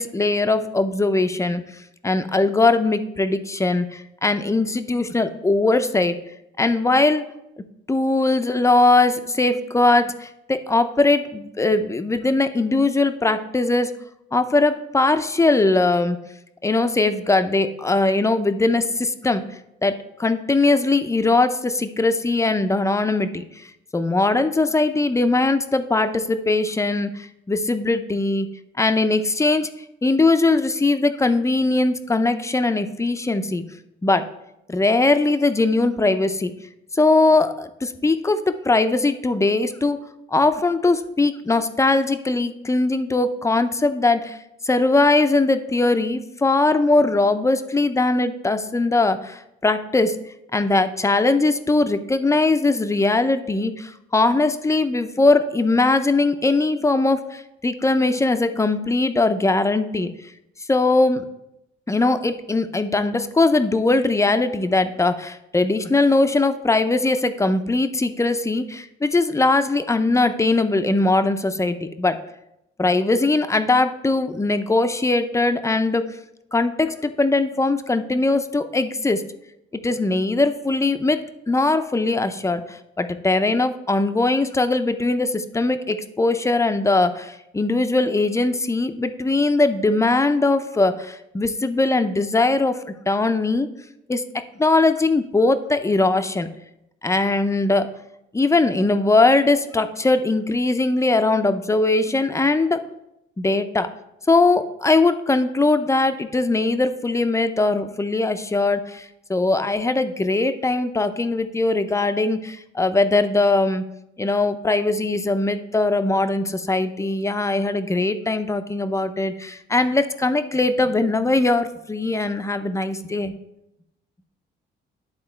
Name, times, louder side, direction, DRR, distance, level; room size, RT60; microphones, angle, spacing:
voice 1, 0.0-1.6 2.0-6.1 6.6-7.3 7.9-13.9 14.3-16.2 16.6-19.4 19.8-19.9 20.2-23.7 23.9-28.5 28.8-29.7 30.0-33.6 34.0-34.3 34.7-36.5 36.9-40.0 40.3-44.4 44.6-50.2 50.5-60.1 60.7-61.2 61.9-72.2 72.8-76.0 76.5-79.2 79.7-81.2 81.5-93.7 94.1-94.2 94.5-96.5 97.0-97.9 98.3-102.8 103.4-103.9 104.3-113.8 114.2-123.3, left 2 dB, 15° left, 9 dB, 0.6 m, -20 dB
11.0 x 3.7 x 4.4 m, 0.84 s
cardioid pair, 100°, 21 cm